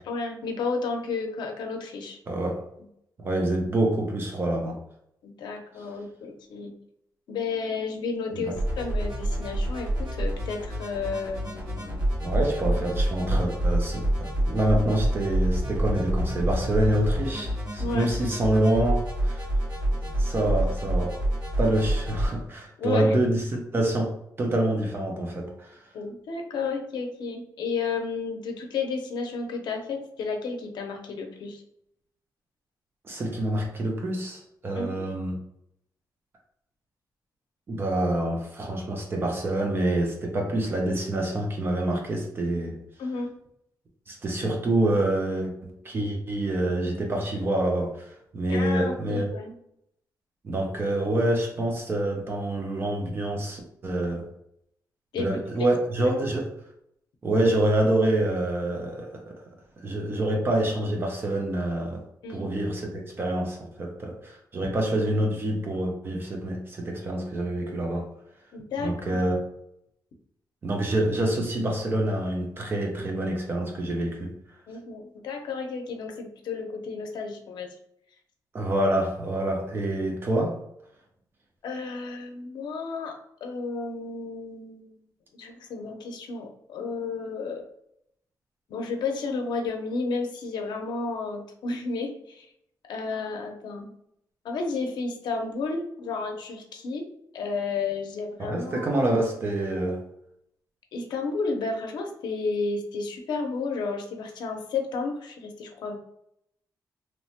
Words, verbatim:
Ouais, mais pas autant que qu'en qu'en Autriche? Ouais. Ouais, il faisait beaucoup plus froid là-bas. D'accord, OK, OK. Beh, je vais noter Ouais. aussi comme, heu, destination. Écoute, heu, peut-être, hem Ouais, tu pourrais faire le choix entre, heu, ce là maintenant je t'ai c'était quoi mes deux conseils? Barcelone et Autriche, même Ouais. s'ils sont loin ça va, ça va. Tu as le choix. Tu auras Ouais. deux destinations totalement différentes en fait. D'accord, OK, OK. Et hem, de toutes les destinations que tu as faites, c'était laquelle qui t'a marqué le plus? Celle qui m'a marqué le plus? Mmh mh. Hem bah, franchement, c'était Barcelone, mais c'était pas plus la destination qui m'avait marqué, c'était Mmh mh. c'était surtout, heu, qui, heu, j'étais parti voir là-bas. Mais Ah OK, mais ouais. donc heu, ouais, je pense, heu, dans l'ambiance, heu, de Et la ouais, genre je ouais, j'aurais adoré, heu, je j'aurais pas échangé Barcelone, heu, Mmh. pour vivre cette expérience en fait, heu. J'aurais pas choisi une autre ville pour, heu, vivre cette né cette expérience que j'avais vécue là-bas. Donc D'accord. heu donc je j'associe Barcelone à une très, très bonne expérience que j'ai vécue. Mmh mh. D'accord, OK, OK. Donc c'est plutôt le côté nostalgique, on va dire. Voilà, voilà. Et toi? Heu, moi, hem, j'avoue que c'est une bonne question. Heu, bon, je vais pas dire le Royaume-Uni, même si j'ai vraiment, heu, trop aimé. Heu, attends. En fait, j'ai fait Istanbul, genre en Turquie. Heu, j'ai Ouais, c'était vraiment comment là-bas? C'était, heu Istanbul, bah, franchement, c'était c'était super beau. Genre, j'étais partie en septembre, je suis restée, je crois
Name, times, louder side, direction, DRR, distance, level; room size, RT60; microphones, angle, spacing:
voice 1, 0.0-2.2 5.2-6.7 7.3-12.0 12.7-12.8 17.8-18.1 22.8-23.1 25.9-31.6 34.7-35.0 43.0-43.3 48.5-49.5 55.1-55.7 56.0-56.2 62.2-62.5 68.5-69.2 74.7-77.8 81.6-85.0 85.3-87.6 88.7-92.5 92.9-93.9 94.4-97.1 97.3-98.9 100.9-106.0, left 4 dB, 80° left, 3 dB, 0.5 m, -32 dB
voice 2, 2.3-2.7 3.2-4.8 8.3-8.6 11.8-19.5 20.2-21.2 21.6-25.8 33.0-35.4 37.7-42.8 44.1-49.3 50.4-54.3 55.2-56.5 57.2-59.5 59.8-62.0 62.3-68.1 68.8-69.4 70.6-74.3 78.5-80.6 98.4-100.0, right 1 dB, 30° right, 1 dB, 0.4 m, -27 dB
sound 1, 8.5-22.3, right 1 dB, 80° right, 1.2 m, -27 dB
2.9 x 2.1 x 2.8 m, 0.77 s
wide cardioid pair, 160°, 7 cm